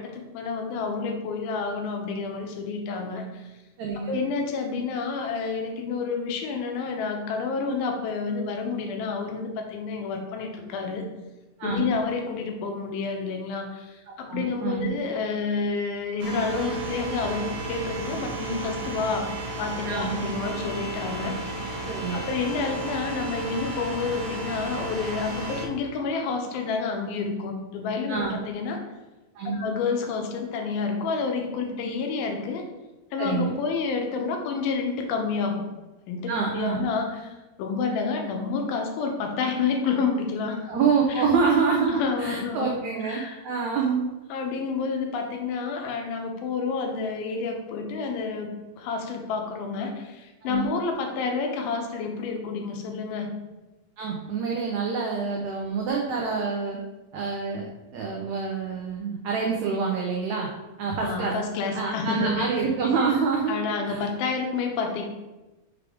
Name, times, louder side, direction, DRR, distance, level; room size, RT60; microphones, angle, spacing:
voice 1, 0.0-3.5 4.1-11.1 11.6-19.3 19.6-28.8 29.5-32.6 33.1-35.6 36.1-40.8 41.2-41.3 41.9-42.8 43.0-43.4 44.3-48.5 48.8-53.3 61.0-62.5 63.5-65.0, left 4 dB, 90° left, 3 dB, 2.7 m, -29 dB
voice 2, 3.8-4.2 11.6-11.9 14.1-15.0 19.9-20.1 21.9-22.2 28.1-28.4 29.3-29.6 33.2-33.5 36.3-36.8 40.6-44.1 50.4-50.7 54.0-56.8 57.1-57.7 57.9-60.5 60.8-61.3 61.7-64.1, right 5 dB, 90° right, -1 dB, 1.6 m, -27 dB
sound 1, 16.2-25.7, right 2 dB, 60° right, 2.4 m, -33 dB
6.3 x 3.4 x 4.8 m, 1.1 s
omnidirectional pair, 4.2 m